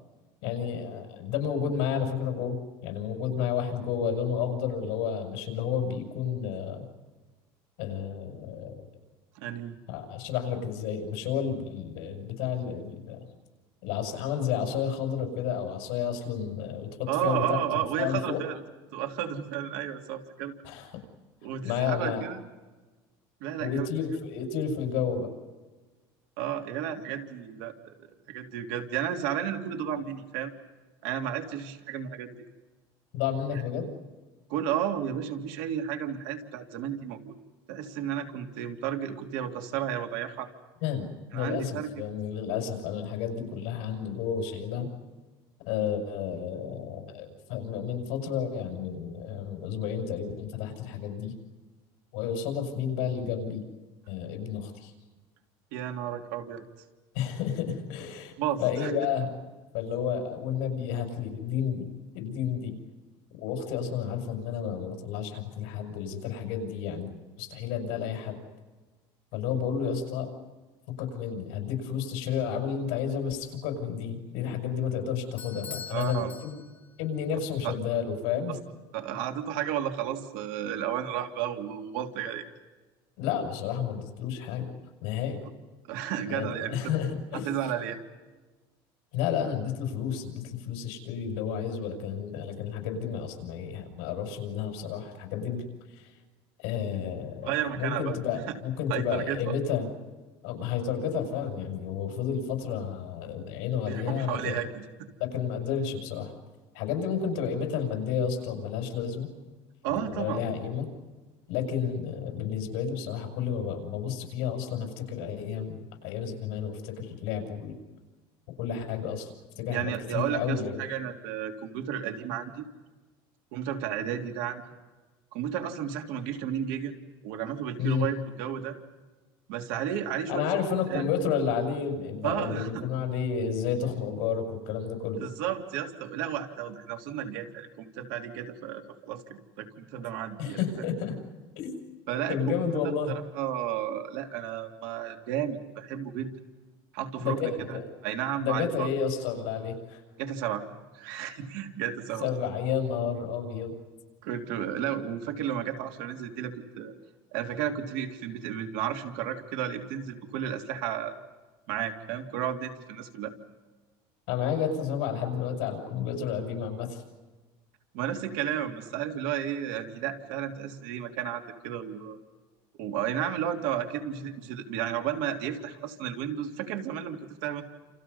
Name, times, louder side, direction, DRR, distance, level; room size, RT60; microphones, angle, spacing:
voice 1, 0.4-2.6 2.8-6.8 7.8-8.9 9.9-13.2 13.8-18.4 20.6-20.9 21.6-22.3 23.6-25.3 33.1-33.9 40.8-41.1 41.3-44.9 45.7-51.3 52.1-53.6 54.1-54.9 57.1-58.3 58.6-59.3 59.7-61.9 62.1-62.7 63.3-67.1 67.4-68.4 69.3-70.3 71.0-76.6 77.0-78.6 83.2-84.7 85.0-85.4 86.3-87.5 89.1-95.6 95.9-96.1 96.6-99.9 100.4-104.7 105.2-106.3 106.7-109.3 109.9-110.9 111.5-117.8 118.6-119.3 119.6-119.8 120.1-120.8 127.8-128.1 130.3-135.2 140.4-141.1 141.6-141.7 142.3-143.1 147.2-148.0 148.4-150.0 152.2-153.7 164.3-167.0, left 7 dB, 65° left, 4 dB, 6.7 m, -31 dB
voice 2, 9.4-9.8 17.1-18.6 18.9-20.5 21.4-22.4 23.4-23.9 26.4-27.7 28.3-30.5 31.0-32.3 33.5-33.6 34.5-37.3 37.7-40.5 41.3-41.9 55.7-56.6 58.4-58.9 75.9-76.3 77.6-77.7 78.9-82.5 85.9-86.9 87.4-88.0 97.4-98.6 98.9-99.5 103.8-105.1 109.8-110.4 119.7-122.7 123.5-124.6 125.3-126.9 127.2-128.8 129.5-130.6 130.9-131.0 132.2-132.8 135.2-140.6 142.1-146.3 146.9-148.9 150.2-150.6 150.9-152.3 154.2-156.9 157.3-161.1 161.7-163.3 167.9-172.2 172.8-177.6, right 10 dB, 75° right, 4 dB, 3.0 m, -33 dB
Bell / Doorbell, 75.4-77.1, left 6 dB, 15° left, 1.1 m, -43 dB
29.5 x 29.0 x 5.6 m, 1.3 s
cardioid pair, 170°, 11 cm